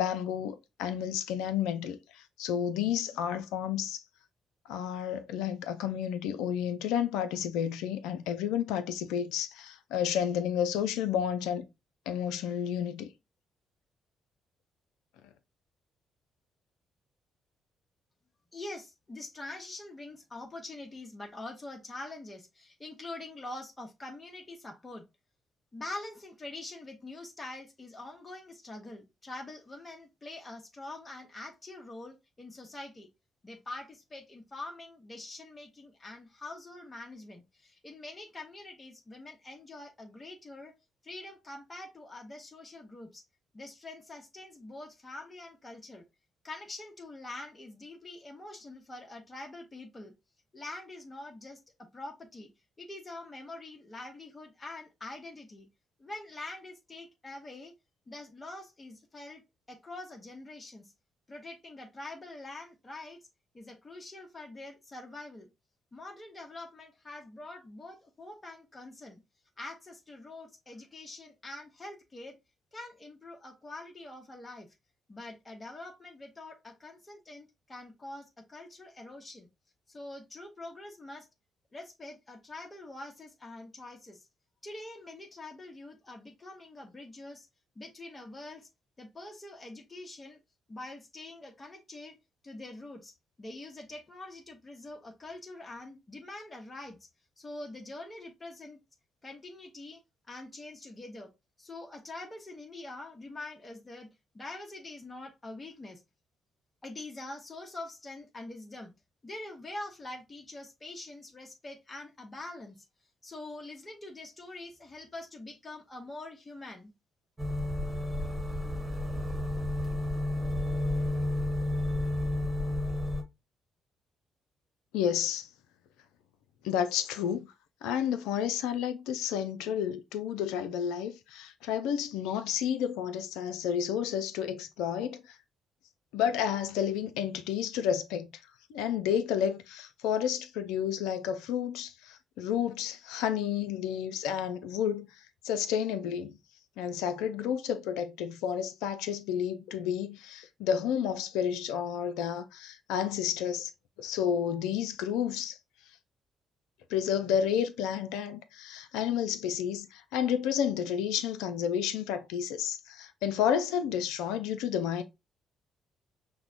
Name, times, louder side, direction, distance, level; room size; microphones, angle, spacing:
voice 1, 0.0-4.0 4.7-11.6 12.1-13.1 124.9-125.5 126.6-127.5 127.8-135.2 136.1-138.3 138.7-145.1 145.4-146.4 146.8-153.7 154.0-155.6 156.9-165.0, left 9 dB, 75° left, 0.4 m, -31 dB
voice 2, 18.5-25.0 25.7-33.1 33.4-40.8 41.0-43.2 43.5-46.1 46.4-50.1 50.5-52.5 52.8-55.7 56.0-57.7 58.1-59.4 59.7-60.9 61.3-63.2 63.5-65.5 65.9-69.2 69.6-72.4 72.7-74.7 75.1-79.5 79.9-81.3 81.7-84.3 84.6-87.5 87.8-88.7 89.0-90.4 90.7-92.2 92.4-97.1 97.4-98.8 99.2-100.0 100.3-101.3 101.6-104.1 104.3-106.0 106.8-108.9 109.2-112.8 113.2-116.9, left 2 dB, 30° left, 0.9 m, -45 dB
sound 1, 117.4-123.2, left 1 dB, 25° right, 1.1 m, -31 dB
5.8 x 2.1 x 2.4 m
hypercardioid pair, 45°, 0 cm